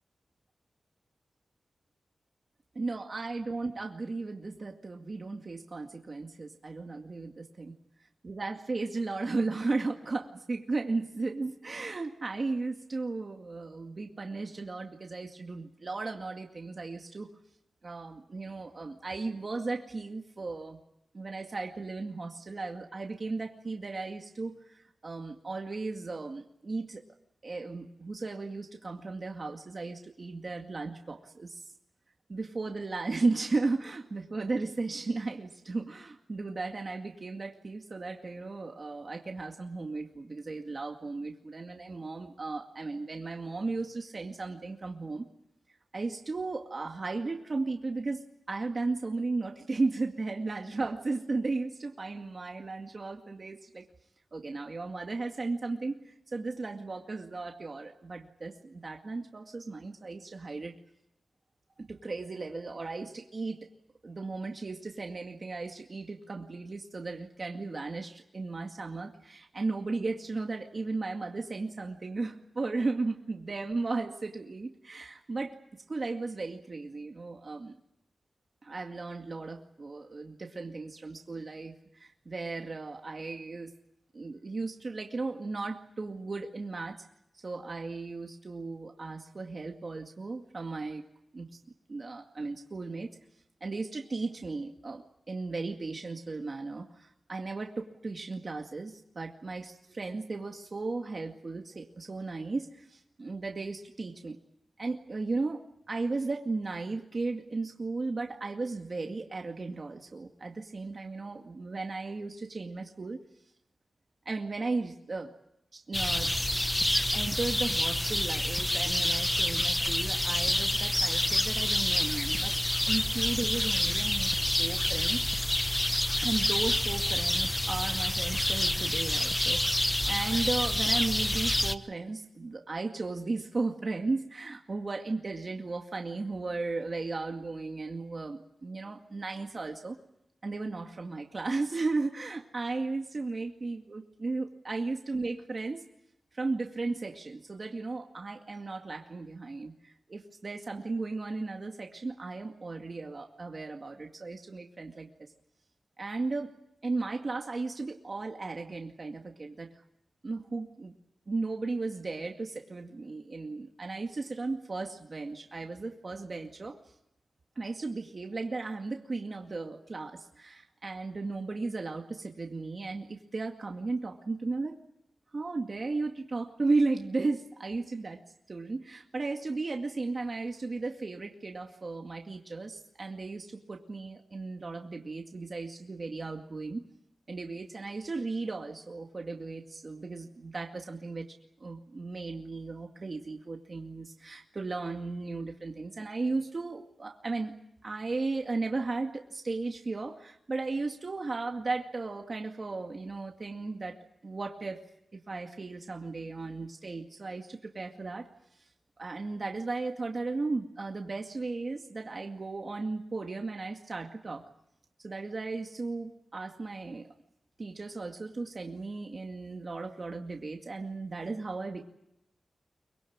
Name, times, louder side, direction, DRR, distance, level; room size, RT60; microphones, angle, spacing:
voice 1, 2.8-7.8 8.2-17.3 17.8-20.8 21.1-27.0 27.4-31.6 32.3-45.3 45.9-53.9 54.3-60.7 61.8-63.7 64.0-75.6 75.9-77.8 78.6-83.7 84.1-87.1 87.4-91.0 91.3-91.6 91.9-93.1 93.6-104.4 104.8-113.2 114.3-115.3 115.7-116.3 117.1-122.6 122.9-125.3 126.2-140.0 140.4-145.8 146.3-155.3 156.0-156.5 156.8-159.7 160.2-160.9 161.3-166.8 167.6-174.8 175.3-178.2 178.5-186.8 187.3-191.3 191.6-197.5 197.8-204.0 204.2-204.8 205.1-208.3 209.0-214.4 215.0-217.1 217.6-221.8, right 3 dB, 50° right, 2 dB, 2.1 m, -35 dB
sound 1, 115.9-131.8, left 1 dB, 10° left, 1.2 m, -28 dB
24.5 x 21.0 x 8.9 m, 0.82 s
wide cardioid pair, 90°, 0 cm